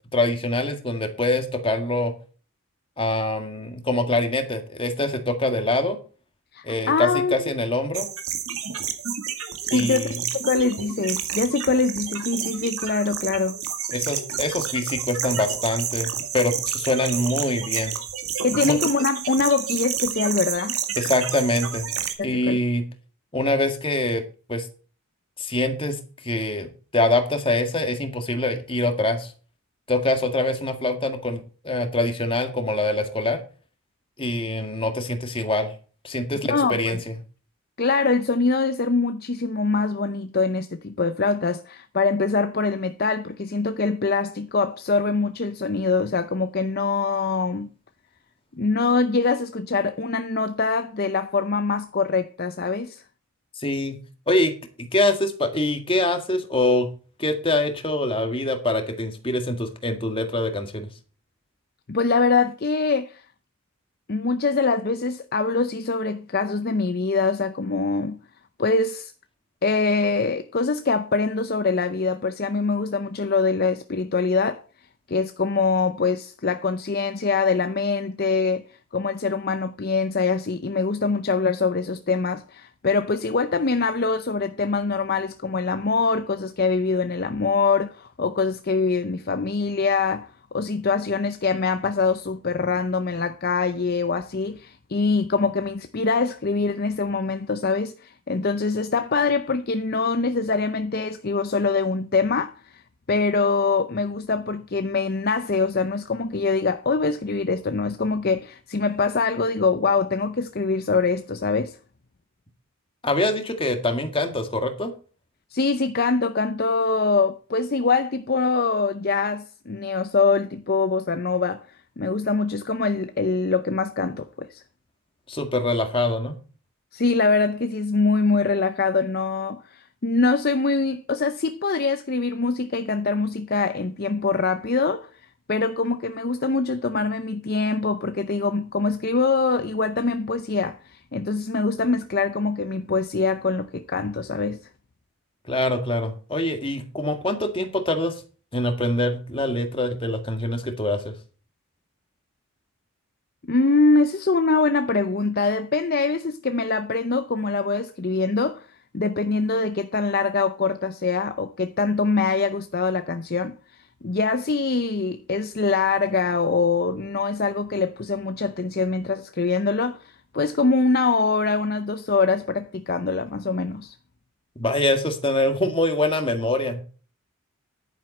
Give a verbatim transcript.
tradicionales donde puedes tocarlo am, como clarinete. Este se toca de lado, eh, casi Ah, casi en el hombro sí, creo que y sé cuáles dices. Ya sé cuáles dices. Sí, sí, sí, claro, claro. esos, esos sí, sí cuestan bastante, pero suenan muy bien. Que tienen Son- como una, una boquilla especial, ¿verdad? Exactamente. Ya sé cuál. Y una vez que pues sientes que te adaptas a esa, es imposible ir atrás. Tocas otra vez una flauta no con- eh, tradicional como la de la escolar y no te sientes igual. Sientes la No, pues experiencia. claro, el sonido debe ser muchísimo más bonito en este tipo de flautas, para empezar por el metal, porque siento que el plástico absorbe mucho el sonido, o sea, como que no, no llegas a escuchar una nota de la forma más correcta, ¿sabes? Sí. Oye, ¿y qué haces pa- y qué haces o qué te ha hecho la vida para que te inspires en tus en tus letras de canciones? Pues la verdad que muchas de las veces hablo sí sobre casos de mi vida, o sea, como pues eh, cosas que aprendo sobre la vida. Por si a mí me gusta mucho lo de la espiritualidad, que es como pues la conciencia de la mente, cómo el ser humano piensa y así, y me gusta mucho hablar sobre esos temas. Pero pues igual también hablo sobre temas normales como el amor, cosas que he vivido en el amor o cosas que he vivido en mi familia o situaciones que me han pasado súper random en la calle o así, y como que me inspira a escribir en este momento, ¿sabes? Entonces está padre porque no necesariamente escribo solo de un tema, pero me gusta porque me nace, o sea, no es como que yo diga, hoy voy a escribir esto, no, es como que si me pasa algo digo, wow, tengo que escribir sobre esto, ¿sabes? Habías dicho que también cantas, ¿correcto? Sí, sí, canto, canto, pues igual tipo jazz, neosoul, tipo bossa nova. Me gusta mucho, es como el, el- lo que más canto, pues. Súper relajado, ¿no? Sí, la verdad que sí es muy, muy relajado. No, no soy muy, o sea, sí podría escribir música y cantar música en tiempo rápido, pero como que me gusta mucho tomarme mi tiempo, porque te digo, como escribo igual también poesía, entonces me gusta mezclar como que mi poesía con lo que canto, ¿sabes? Claro, claro. Oye, ¿y como cuánto tiempo tardas en aprender la letra de las canciones que tú haces? Mm, esa es una buena pregunta. Depende, hay veces que me la aprendo como la voy escribiendo, dependiendo de qué tan larga o corta sea o qué tanto me haya gustado la canción. Ya si es larga o no es algo que le puse mucha atención mientras escribiéndolo, pues como una hora, unas dos horas practicándola más o menos. Vaya, eso es tener una muy buena memoria.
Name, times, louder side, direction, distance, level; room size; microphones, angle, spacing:
voice 1, 0.1-2.1 3.0-6.0 6.6-8.1 9.7-10.2 13.9-18.0 18.6-18.8 21.0-21.9 22.2-22.8 23.3-24.2 24.5-24.7 25.4-29.3 29.9-33.4 34.2-35.7 36.0-37.1 53.6-54.0 54.3-56.9 57.2-60.9 113.0-114.9 125.3-126.4 145.5-148.2 148.5-151.2 174.6-176.8, left 2 dB, 25° left, 1.9 m, -24 dB
voice 2, 6.5-7.5 9.6-10.1 10.3-13.6 18.4-20.8 22.2-22.6 36.5-37.0 37.8-47.7 48.6-53.0 61.9-63.2 64.1-68.2 68.6-69.1 69.6-74.6 75.1-78.6 78.9-102.8 103.1-111.8 115.5-121.7 122.0-124.6 126.9-135.1 135.5-144.6 153.5-158.7 158.9-163.5 164.0-174.0, left 4 dB, 45° left, 0.6 m, -23 dB
sound 1, 7.9-22.1, right 9 dB, 80° right, 2.0 m, -30 dB
11.0 x 9.4 x 4.2 m
head